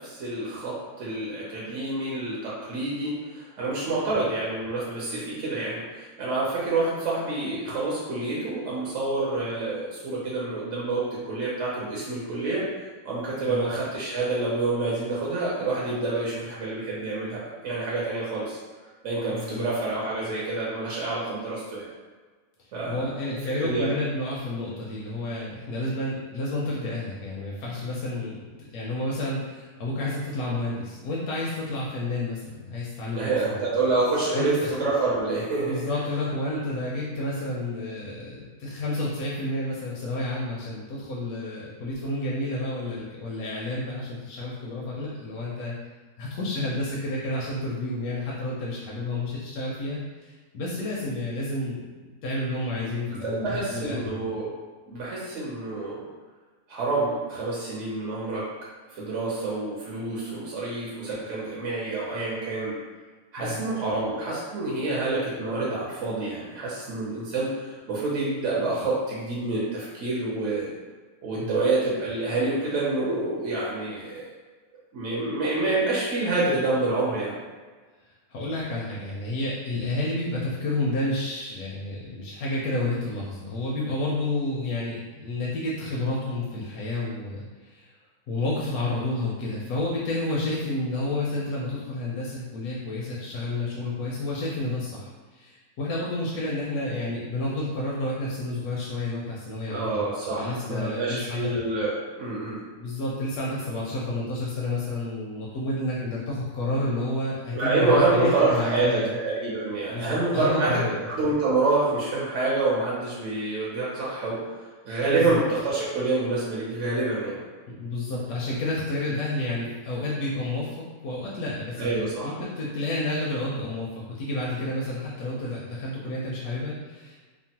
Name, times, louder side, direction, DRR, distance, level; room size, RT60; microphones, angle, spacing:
voice 1, 0.0-12.6 13.0-18.6 19.0-21.9 22.7-23.9 33.1-35.8 53.2-54.5 54.9-56.0 56.7-58.5 58.9-62.7 63.3-70.7 71.2-74.3 74.9-77.3 99.7-102.6 107.5-114.4 114.8-117.4 121.8-122.3, right 3 dB, 65° right, -6 dB, 1.0 m, -27 dB
voice 2, 19.3-19.7 22.9-33.6 34.3-34.7 35.6-45.7 46.2-54.5 63.4-63.6 71.4-71.6 78.3-87.9 88.3-95.1 95.3-99.9 100.3-101.5 102.8-109.1 109.9-110.1 110.3-111.0 115.1-115.4 117.7-120.8 121.0-123.9 124.2-127.1, left 2 dB, 80° left, -5 dB, 1.0 m, -30 dB
2.9 x 2.1 x 2.8 m, 1.4 s
omnidirectional pair, 1.5 m